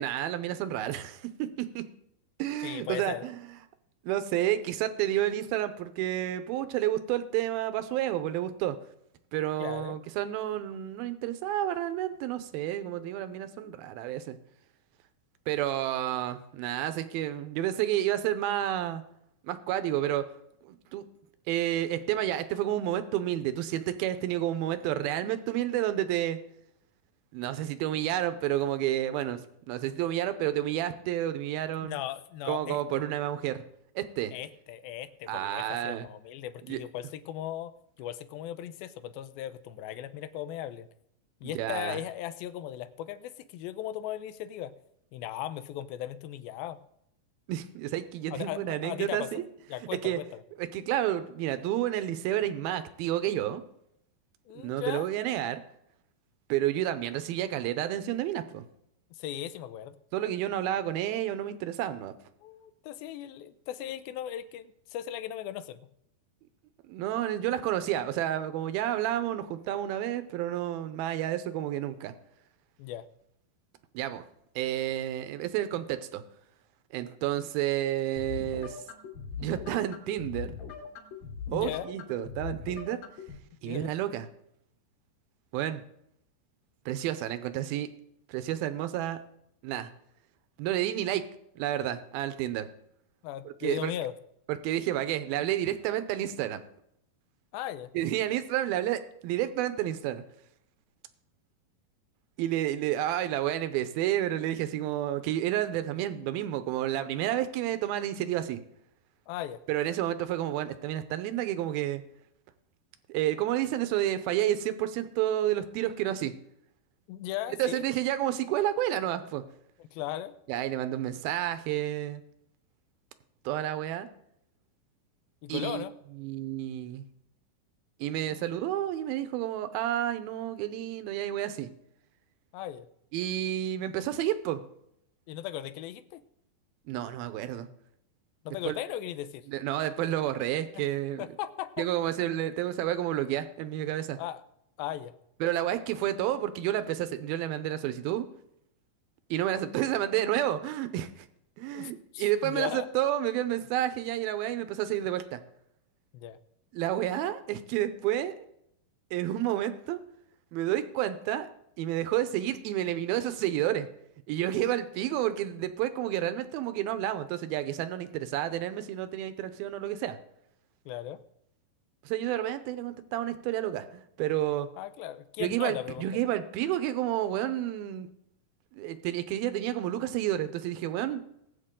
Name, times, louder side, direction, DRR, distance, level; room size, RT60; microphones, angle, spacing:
voice 1, 0.0-1.8 2.4-3.4 4.0-8.8 9.3-14.4 15.5-19.0 19.4-20.3 20.6-21.0 21.5-26.4 27.3-29.4 29.7-32.0 32.5-33.6 34.0-34.3 35.3-36.1 36.7-36.8 41.6-42.0 47.5-49.5 50.0-50.2 50.6-53.6 54.6-55.6 56.5-58.6 60.1-62.1 66.9-72.1 73.9-74.2 74.6-76.2 76.9-78.8 79.4-80.5 81.5-83.0 83.6-84.3 85.5-85.8 86.9-87.9 88.3-89.2 89.6-89.9 90.6-91.2 91.6-92.7 93.6-93.9 94.5-96.6 97.9-100.2 102.4-108.6 109.7-112.0 113.1-116.3 117.6-119.4 120.5-122.2 123.5-124.1 125.5-125.8 126.2-127.1 128.0-131.7 133.1-134.6 136.9-137.7 138.7-138.8 139.5-141.3 141.8-144.2 145.4-148.3 149.3-151.3 151.6-155.4 156.7-158.5 159.1-160.0 160.5-161.5 161.8-163.9 164.3-170.2 172.1-174.7 175.4-178.1 178.7-181.2, right 12 dB, 85° right, 10 dB, 2.7 m, -30 dB
voice 2, 2.6-3.2 9.6-10.0 13.6-13.7 31.8-33.0 34.3-37.7 38.0-40.9 41.4-44.7 45.1-46.8 48.3-49.3 49.7-50.4 54.5-55.1 59.1-59.9 62.4-65.9 72.8-73.1 81.5-81.9 83.6-83.9 93.2-94.1 95.4-95.5 97.5-97.9 109.3-109.6 117.1-117.9 119.9-120.3 125.4-125.9 128.3-128.5 132.5-132.9 135.3-136.2 138.5-139.5 140.7-140.9 141.2-142.1 144.2-144.4 144.8-145.1 151.7-152.9 156.1-156.4 170.9-171.2 174.8-176.1, left 12 dB, 85° left, 12 dB, 2.5 m, -37 dB
sound 1, 78.2-83.4, left 6 dB, 55° left, 4.0 m, -41 dB
20.0 x 8.7 x 3.8 m, 0.75 s
omnidirectional pair, 4.2 m